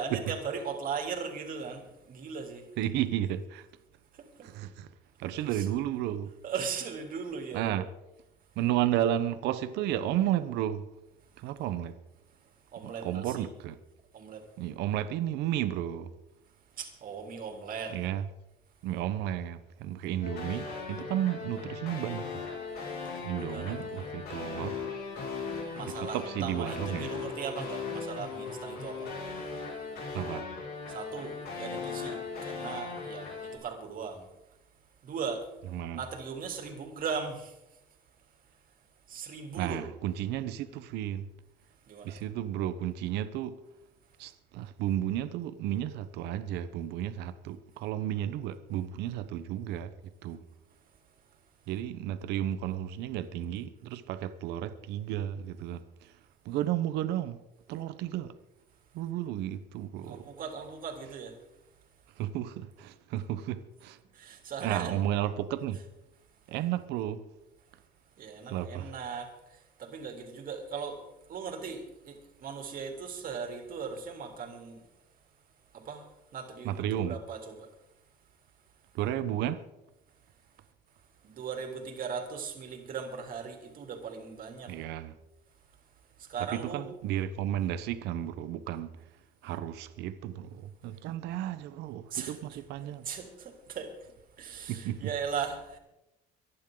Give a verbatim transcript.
Ada tiap hari outlier gitu kan. Gila sih. Iya. Harusnya dari dulu, Bro. Harusnya dari dulu ya. Nah, menu andalan kos itu ya omelet, Bro. Kenapa omelet? Omelet kompor dekat. Omelet. Nih, omelet ini mie, Bro. Oh, mie omelet. Iya. Mie omelet kan pakai Indomie, itu kan nutrisinya banyak. Indomie pakai telur. Tetap sih di warung ya. Lu ngerti apa enggak masalah mie instan itu apa? Apa? Satu, gak ada gizi karena ya itu karbo doang. Dua, Gimana? natriumnya seribu gram. Seribu. Nah, kuncinya di situ, Vin. Di situ, Bro, kuncinya tuh bumbunya tuh mie-nya satu aja, bumbunya satu. Kalau mie-nya dua, bumbunya satu juga itu. Jadi natrium konsumsinya nggak tinggi, terus pakai telurnya tiga gitu kan. Begadang, begadang, telur tiga. Lu gitu, Bro. Alpukat, alpukat gitu ya. Nah, ngomongin alpukat nih. Enak, Bro. Ya enak, Kenapa? enak. Tapi nggak gitu juga. Kalau lu ngerti manusia itu sehari itu harusnya makan apa natrium, natrium. berapa coba? dua ribu kan? dua ribu tiga ratus miligram per hari itu udah paling banyak. Iya. Sekarang tapi itu lu, kan direkomendasikan, Bro, bukan harus gitu, Bro. Santai aja, Bro. Hidup masih panjang. Ya elah.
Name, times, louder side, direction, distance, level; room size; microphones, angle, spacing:
voice 1, 0.0-2.6 4.1-4.3 5.4-5.7 6.4-7.8 12.7-13.5 14.1-14.5 14.8-14.9 16.8-18.0 23.4-24.1 25.7-29.1 30.9-34.3 35.0-35.4 35.9-37.6 39.1-39.8 41.9-42.2 60.0-61.4 64.1-65.0 68.2-71.0 71.3-74.8 75.7-76.0 76.3-77.7 81.2-84.7 86.2-86.8 92.1-93.9 94.4-95.8, right 6 dB, 55° right, 3.4 m, -38 dB
voice 2, 2.8-3.7 4.4-4.9 5.2-6.3 7.5-7.9 8.6-10.9 11.4-12.0 12.8-13.8 14.6-16.1 17.9-18.3 18.8-22.4 23.2-24.8 26.1-27.1 30.1-30.5 35.7-36.0 39.6-41.3 42.0-43.6 44.2-49.9 50.2-50.4 51.7-56.1 56.4-57.4 57.7-58.3 58.9-60.3 62.2-64.0 64.6-65.8 66.5-67.3 68.5-68.9 76.6-77.2 78.9-79.6 84.7-85.1 86.5-89.0 89.4-93.1 94.7-95.1, right 11 dB, 90° right, 1.0 m, -33 dB
sound 1, 20.2-33.6, left 4 dB, 70° left, 6.4 m, -38 dB
23.5 x 11.0 x 3.9 m
cardioid pair, 110°, 17 cm